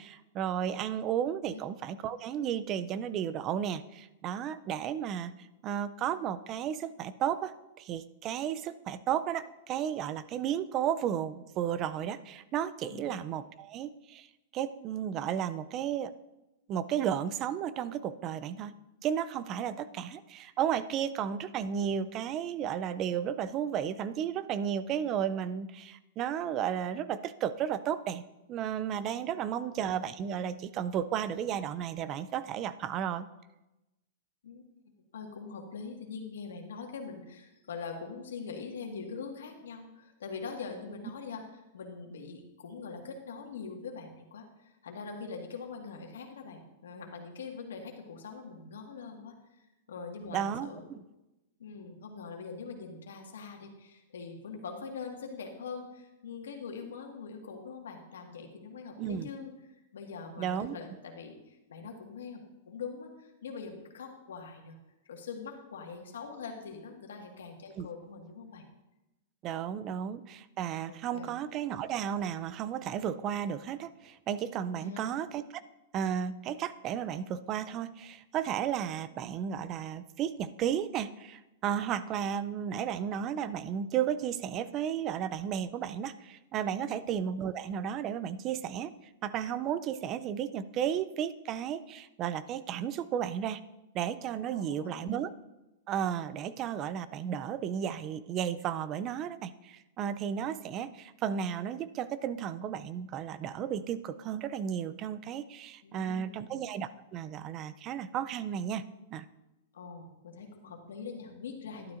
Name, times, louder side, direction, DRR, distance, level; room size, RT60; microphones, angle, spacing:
voice 1, 0.0-14.3 14.5-16.1 16.7-18.7 19.0-33.3 50.3-51.0 59.0-59.3 60.4-60.8 67.8-67.9 69.4-75.4 75.9-88.9 89.2-93.6 93.9-95.3 95.9-108.8 109.1-109.3, right 9 dB, 35° right, 15 dB, 0.4 m, -33 dB
voice 2, 35.1-50.9 51.6-59.5 59.9-64.8 65.1-68.6 69.8-69.9 70.8-71.3 74.7-75.1 86.8-87.0 94.5-95.0 105.8-106.6 109.7-112.0, left 5 dB, 90° left, 2 dB, 1.7 m, -43 dB
11.5 x 9.5 x 2.5 m, 0.99 s
hypercardioid pair, 135°, 0 cm